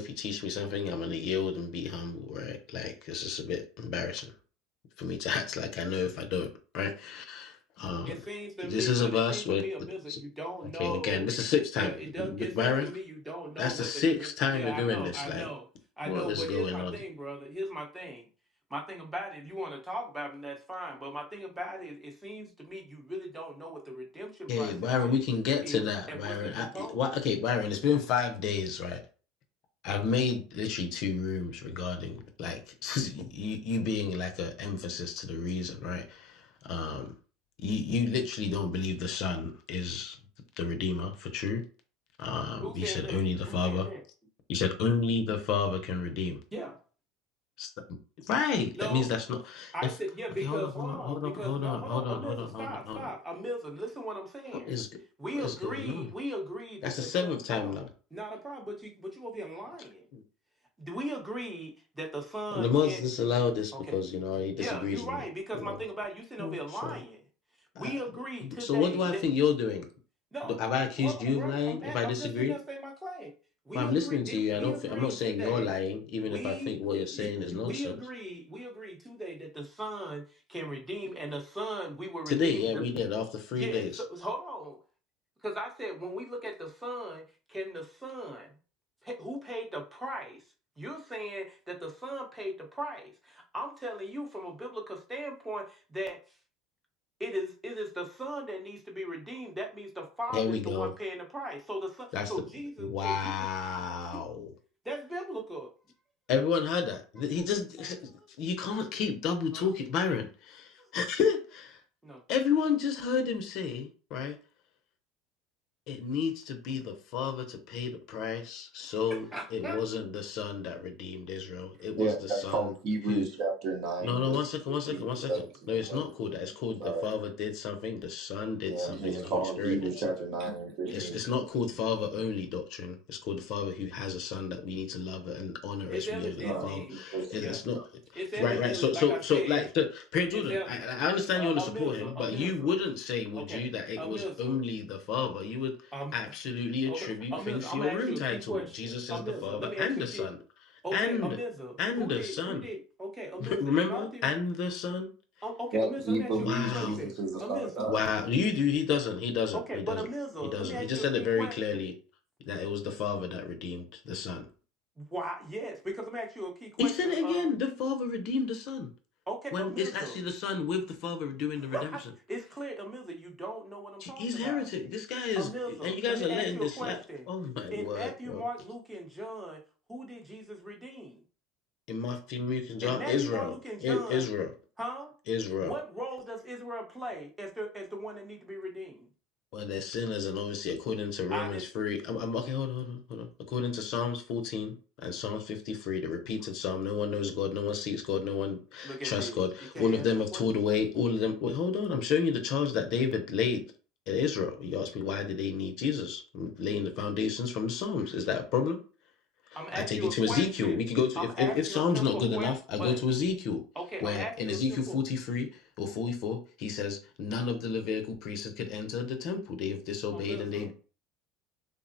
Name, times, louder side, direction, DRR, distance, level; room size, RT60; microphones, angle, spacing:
voice 1, 0.0-4.3 5.0-6.5 6.7-8.1 8.6-9.6 10.1-10.2 10.8-12.9 13.6-15.5 16.1-16.9 24.5-29.0 29.8-37.1 37.6-40.2 40.6-41.6 42.2-43.9 44.5-46.4 47.6-47.7 48.2-49.7 50.4-53.1 54.7-54.9 55.3-56.1 56.8-57.9 60.1-60.2 62.5-65.2 65.7-65.8 66.4-67.0 67.8-67.9 68.6-69.9 70.6-72.6 73.7-78.0 82.3-83.9 100.3-100.9 102.1-102.3 102.8-104.5 106.3-108.1 108.4-111.8 112.3-114.4 115.9-122.7 123.1-123.3 124.0-125.3 125.7-129.9 130.9-137.8 138.1-139.9 140.1-145.7 146.1-150.4 150.9-151.4 151.8-152.6 153.4-155.1 156.4-157.0 157.9-160.1 160.4-161.9 162.5-164.4 166.8-168.9 169.5-171.9 174.0-175.5 175.8-177.0 177.3-178.4 181.9-183.5 183.8-184.5 185.3-185.7 189.5-203.6 204.1-208.8 209.5-213.6 214.0-215.5 215.8-220.7, left 6 dB, 60° left, 6 dB, 0.5 m, -31 dB
voice 2, 8.0-11.3 11.8-15.7 16.0-18.3 18.7-25.2 25.6-27.1 42.6-44.0 46.5-46.8 48.7-49.1 49.7-54.7 55.2-57.8 58.1-60.0 60.8-63.0 63.7-64.0 64.6-67.2 67.8-69.2 70.3-73.3 73.7-75.7 76.2-76.8 77.1-82.8 83.6-84.8 85.4-88.5 89.0-90.4 90.8-96.2 97.2-103.5 104.8-105.7 109.5-109.7 110.8-110.9 112.0-112.2 118.8-119.8 135.9-136.9 137.4-137.6 138.2-139.7 140.3-140.9 141.3-142.7 143.3-143.7 144.0-144.6 145.9-146.1 146.9-150.2 150.8-154.3 155.4-157.1 157.4-157.9 159.5-161.9 165.0-167.5 169.3-170.2 171.6-172.0 172.3-174.7 175.4-177.3 177.7-179.6 179.9-181.2 182.8-184.3 184.8-185.1 185.6-189.1 191.3-191.7 198.8-199.4 199.7-200.4 209.5-210.8 211.2-212.5 212.8-213.0 213.8-215.0 220.1-220.7, equal, 10° right, 1 dB, 0.7 m, -38 dB
voice 3, 122.0-124.4 124.9-126.0 126.8-127.1 128.7-131.2 136.4-136.7 137.1-137.3 137.7-137.8 155.7-158.0, right 2 dB, 50° right, 2 dB, 0.8 m, -32 dB
3.4 x 2.0 x 2.6 m, 0.36 s
cardioid pair, 135°, 0 cm